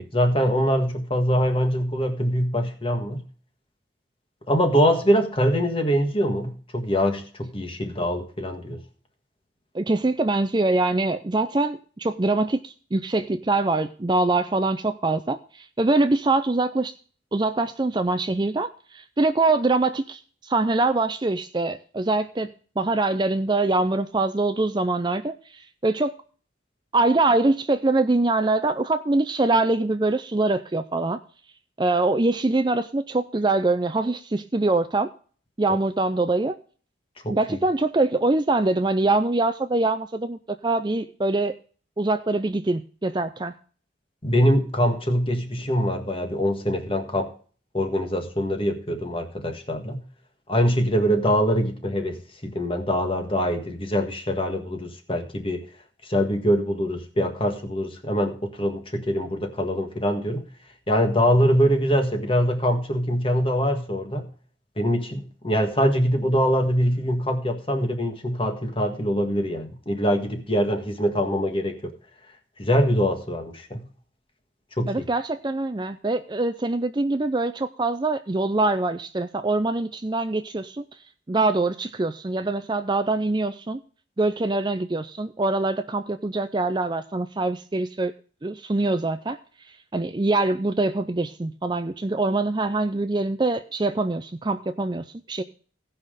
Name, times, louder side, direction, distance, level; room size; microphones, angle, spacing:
voice 1, 0.0-3.2 4.5-8.8 35.7-35.8 37.2-37.6 44.2-47.3 47.7-50.0 50.5-55.6 56.0-60.4 60.9-64.3 64.8-71.9 72.6-73.8 74.8-75.0, equal, 30° left, 1.6 m, -23 dB
voice 2, 9.7-16.9 17.3-18.7 18.9-26.1 26.9-31.2 31.8-35.1 35.6-36.6 37.3-41.5 42.0-43.5 74.9-80.8 81.3-83.8 84.2-88.1 88.4-89.4 89.9-95.4, right 2 dB, 25° right, 0.5 m, -24 dB
16.5 x 5.7 x 5.0 m
head